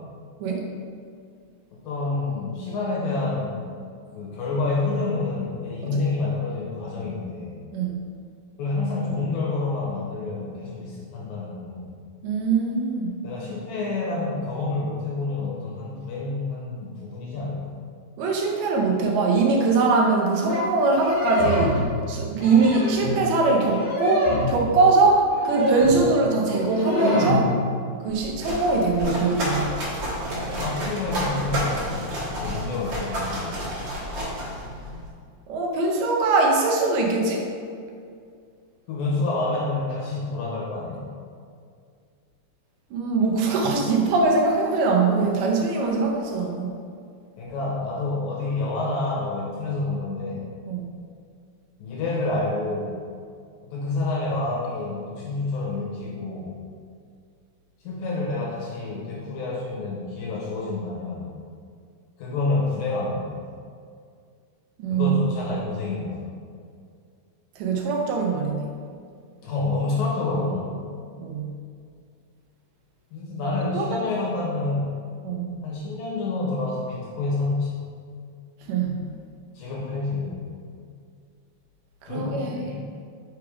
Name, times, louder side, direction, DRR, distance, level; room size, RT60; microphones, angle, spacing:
voice 1, 1.7-3.7 4.1-7.6 8.6-11.9 13.2-17.8 22.4-22.6 30.4-33.6 38.9-41.1 47.4-50.4 51.8-53.0 53.7-56.5 57.8-61.3 62.2-63.4 64.9-66.3 69.4-70.7 73.1-74.9 75.6-77.8 79.6-80.5 82.1-82.8, left 3 dB, 75° left, -4 dB, 2.3 m, -28 dB
voice 2, 12.2-13.2 18.2-21.8 22.1-27.5 28.0-29.8 35.5-37.5 42.9-46.7 50.7-50.9 64.8-65.4 67.6-68.7 71.2-71.5 73.7-74.0 75.2-75.5 78.7-79.0 82.0-82.7, right 3 dB, 75° right, 0 dB, 2.1 m, -22 dB
sound 1, 20.5-20.7 20.9-21.9 22.3-23.2 23.7-24.6 25.3-26.1 26.5-27.4, left 1 dB, 60° left, 2.0 m, -25 dB
sound 2, 28.1-35.1, equal, 55° right, 2.6 m, -30 dB
6.0 x 3.3 x 4.8 m, 2.2 s
omnidirectional pair, 4.3 m